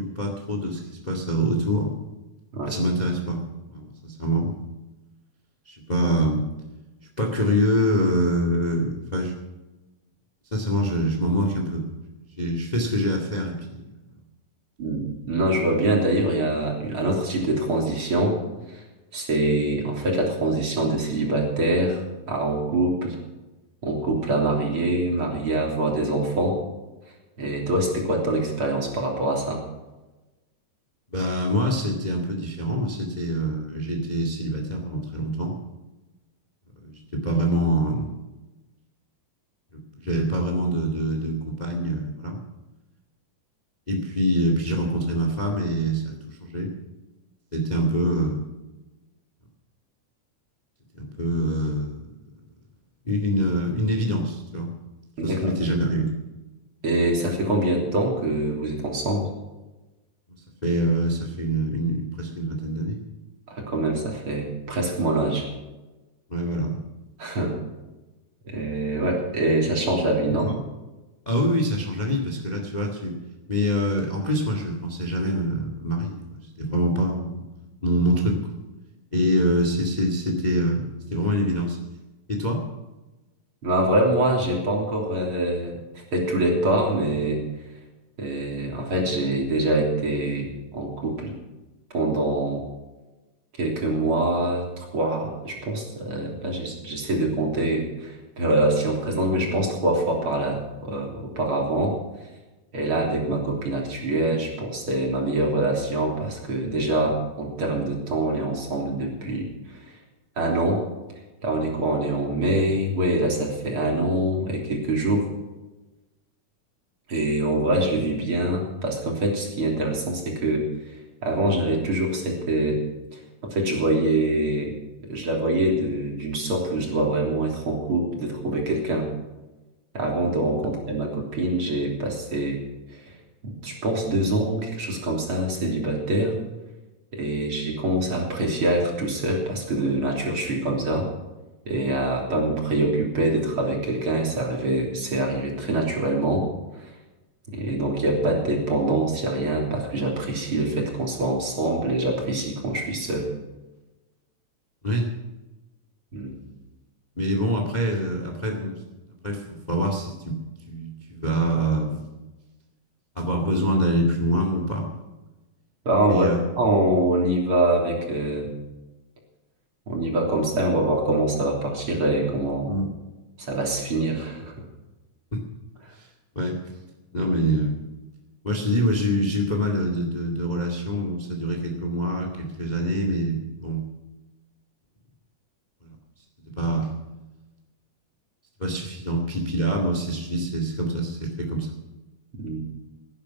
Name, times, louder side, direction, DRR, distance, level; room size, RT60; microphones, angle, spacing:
voice 1, 0.0-1.9 2.7-4.6 5.7-6.5 7.2-9.3 10.5-11.8 12.4-14.0 31.1-35.6 36.8-38.2 40.0-42.4 43.9-46.7 47.5-48.5 50.9-52.0 53.1-54.7 55.2-56.1 60.6-63.0 66.3-66.8 70.4-70.6 71.3-73.2 73.5-77.5 77.8-78.4 79.1-81.8 82.3-82.6 154.8-155.1 157.2-158.7 159.2-160.4 160.7-162.0 163.2-164.9 166.1-166.4 172.7-172.9 175.3-175.4 176.0-176.1 176.4-176.6 177.1-177.8 178.4-183.8 185.8-185.9 186.4-186.9 188.6-191.7, equal, 15° left, 2 dB, 1.7 m, -25 dB
voice 2, 14.8-18.4 18.7-18.8 19.1-23.2 23.8-26.6 27.4-29.6 55.2-55.5 56.8-59.3 63.5-65.5 67.2-67.6 68.4-70.5 83.6-85.8 86.1-87.4 88.2-91.3 91.9-92.6 93.6-101.9 102.7-109.8 110.4-110.8 111.4-115.3 117.1-122.8 123.1-124.7 125.1-129.1 129.9-132.6 132.9-133.2 133.4-136.4 137.1-141.1 141.7-146.5 146.8-146.9 147.5-153.3 156.1-156.4 165.9-166.3 166.6-168.5 169.9-172.7 173.4-174.5 192.4-192.6, right 1 dB, 45° right, 0 dB, 4.0 m, -24 dB
17.5 x 10.5 x 6.0 m, 1.1 s
omnidirectional pair, 3.5 m